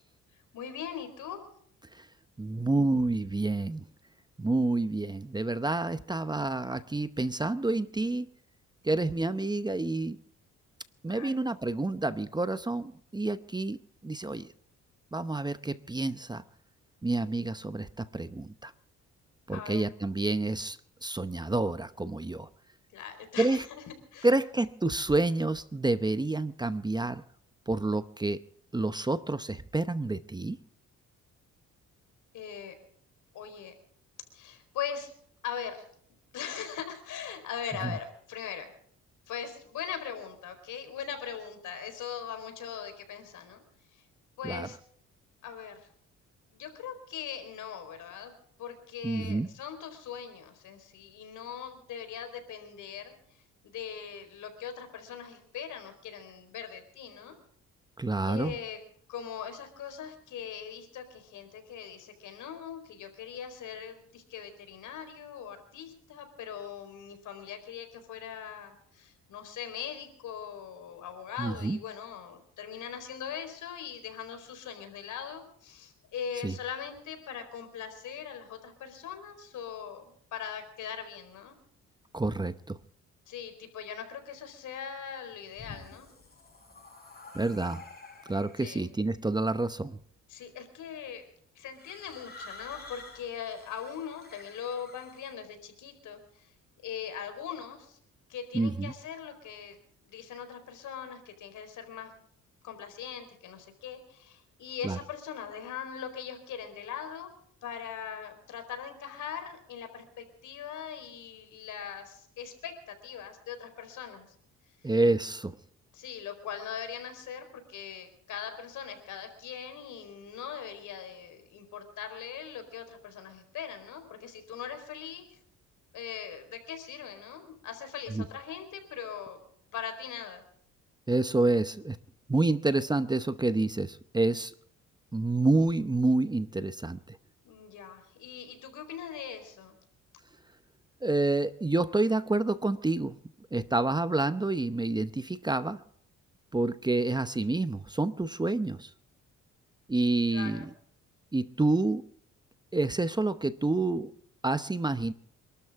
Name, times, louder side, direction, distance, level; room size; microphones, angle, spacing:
voice 1, 0.5-1.4 11.0-11.4 19.5-19.9 22.9-24.3 32.3-32.7 33.3-33.7 34.3-35.1 35.4-35.8 36.3-38.7 39.3-43.6 43.9-44.0 44.4-44.8 45.4-45.9 46.5-48.3 48.6-53.1 53.6-57.4 58.2-58.8 59.1-81.5 83.3-86.1 88.6-88.8 90.3-91.2 91.5-96.5 96.8-98.0 98.3-99.8 100.0-102.1 102.6-107.3 107.6-114.3 115.9-125.4 125.9-129.4 129.7-130.4 137.4-139.8 150.3-150.7, left 8 dB, 80° left, 4.6 m, -41 dB
voice 2, 2.4-3.8 4.4-8.3 8.8-10.2 11.0-13.8 14.0-14.5 15.1-16.4 17.0-18.7 19.5-22.5 23.4-23.6 24.2-27.2 27.7-28.4 28.7-30.6 44.4-44.7 49.0-49.5 58.0-58.5 71.4-71.8 76.4-76.5 82.1-82.8 87.3-87.8 88.3-90.0 98.5-98.9 104.8-105.0 114.8-115.6 128.1-128.2 131.1-132.0 132.3-134.5 135.1-137.2 141.0-143.2 143.5-145.8 146.5-148.9 149.9-150.7 151.3-152.0 152.7-154.1 154.4-155.1, right 2 dB, 15° right, 0.8 m, -28 dB
sound 1, 85.3-88.8 89.7-90.1 91.7-95.3, left 3 dB, 30° left, 7.4 m, -50 dB
27.5 x 12.5 x 3.6 m
cardioid pair, 90°, 30 cm